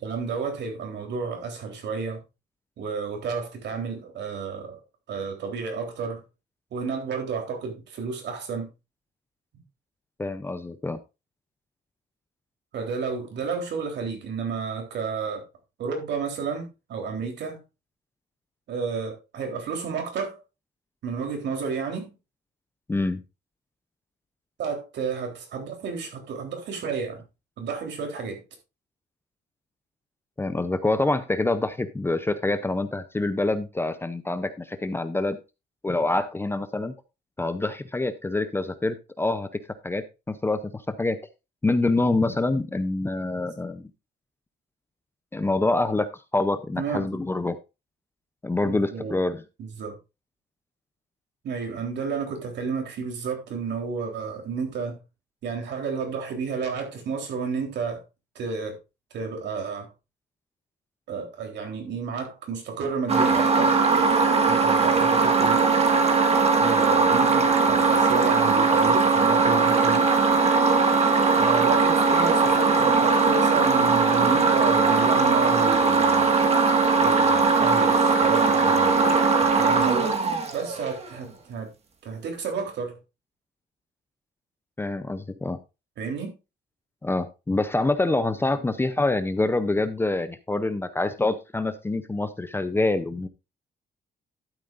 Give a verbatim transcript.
الكلام دوت هيبقى الموضوع أسهل شوية، و- وتعرف تتعامل آه، آه، طبيعي أكتر. وهناك برضو أعتقد فلوس أحسن. فاهم قصدك اه. فده لو ده لو شغل خليج، إنما كأوروبا مثلا أو أمريكا آه، هيبقى فلوسهم أكتر من وجهة نظري يعني. امم. هت- هت- هتضحي بش- هت- هتضحي شوية يعني، هتضحي بشوية حاجات. فاهم قصدك. هو طبعا انت كده هتضحي بشويه حاجات طالما انت هتسيب البلد عشان انت عندك مشاكل مع البلد، ولو قعدت هنا مثلا فهتضحي بحاجات. كذلك لو سافرت اه هتكسب حاجات في نفس الوقت هتخسر حاجات. من ضمنهم مثلا ان موضوع اهلك صحابك، انك حاسس تمام. بالغربه، برضه بالظبط. الاستقرار. بالظبط. ايوه، ده اللي انا كنت هكلمك فيه بالظبط، ان هو ان انت يعني الحاجه اللي هتضحي بيها لو قعدت في مصر، وان انت ت- تبقى آه، يعني ايه معاك مستقر ماديا اكتر. انت هتضحي بالحته دي. آه، ممكن تتاخر شويه عن اللي حواليك هتضحي بالحته دي. آه، لكن في لو سافرت وتحت مثلا ان انت مجمع وال- والفانز حواليك وال- والكلام دوت، بس هت هت هت هتكسب اكتر. فاهم قصدك اه. فاهمني؟ اه بس عامة لو هنصحك نصيحة يعني جرب بجد، يعني حوار انك عايز تقعد خمس سنين في مصر شغال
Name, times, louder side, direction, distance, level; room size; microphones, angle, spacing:
voice 1, 0.0-2.2 2.8-4.8 5.1-6.2 6.7-8.7 12.7-15.4 15.8-17.6 18.7-20.4 21.0-22.1 24.6-27.2 27.6-28.4 43.4-43.5 46.8-47.1 48.6-49.2 49.6-50.0 51.4-55.0 55.4-58.0 58.4-58.8 59.1-59.9 61.1-63.8 64.5-65.7 66.6-70.1 71.4-76.3 77.0-79.2 79.5-80.2 80.5-81.7 82.0-83.0 86.0-86.4, right 5 dB, 70° right, 3.6 m, -31 dB
voice 2, 10.2-11.0 22.9-23.2 30.4-35.4 35.8-36.9 37.4-39.5 39.8-41.2 41.6-43.9 45.3-47.6 48.4-49.4 84.8-85.6 87.0-93.3, left 2 dB, 10° left, 0.6 m, -26 dB
sound 1, 63.1-81.1, right 4 dB, 35° right, 1.7 m, -20 dB
12.0 x 9.2 x 2.5 m
cardioid pair, 170°, 19 cm